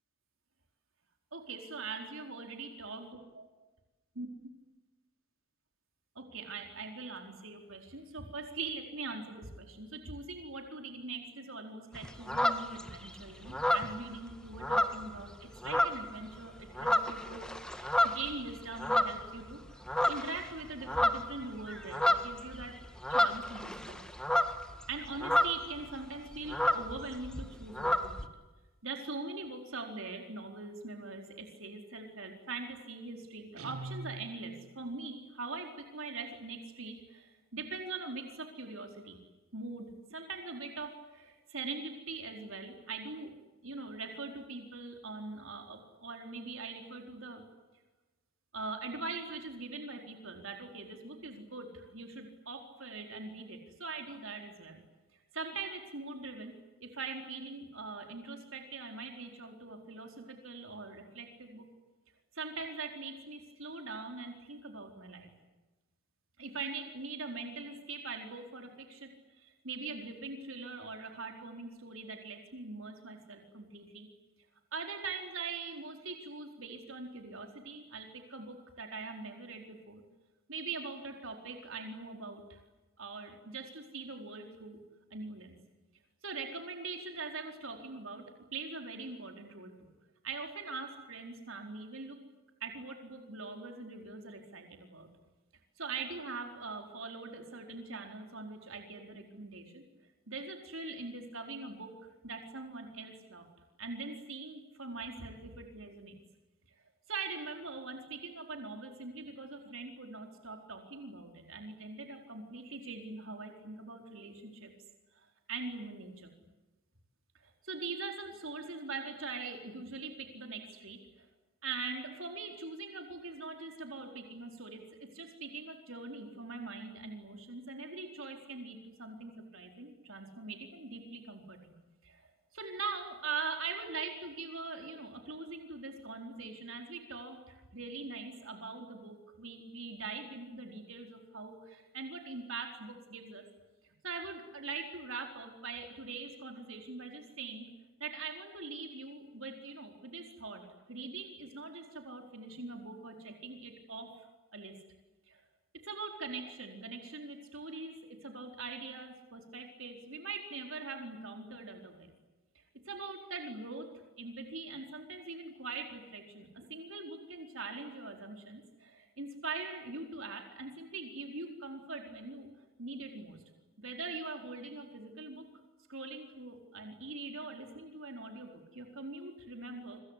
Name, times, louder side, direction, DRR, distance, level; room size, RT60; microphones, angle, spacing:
voice 1, 1.3-3.1 3.4-3.5 4.2-4.3 6.1-19.8 20.1-22.8 23.1-24.1 24.9-28.3 28.8-39.2 39.5-43.3 43.6-47.4 48.5-54.8 55.3-61.7 62.3-65.3 66.4-74.1 74.7-80.0 80.5-82.6 83.0-84.8 85.1-85.5 86.2-88.3 88.5-89.9 90.2-92.2 92.6-95.1 95.8-99.8 100.3-103.5 103.8-106.2 107.1-114.7 115.5-116.3 117.4-121.3 121.6-131.7 132.0-132.2 132.5-143.4 144.0-147.7 148.0-154.2 154.5-154.8 155.3-155.4 155.8-162.1 162.5-163.9 164.2-172.5 172.8-173.4 173.8-175.5 175.9-180.0, right 3 dB, 65° right, 3 dB, 4.4 m, -42 dB
sound 1, 11.9-13.1 13.5-15.3 15.6-16.2 16.6-19.5 19.9-20.4 20.7-25.8 26.0-26.1 26.3-28.2, left 1 dB, 5° left, 1.7 m, -30 dB
Guitar, 33.6-34.8, right 2 dB, 85° right, 1.4 m, -44 dB
27.5 x 26.5 x 8.3 m, 1.1 s
head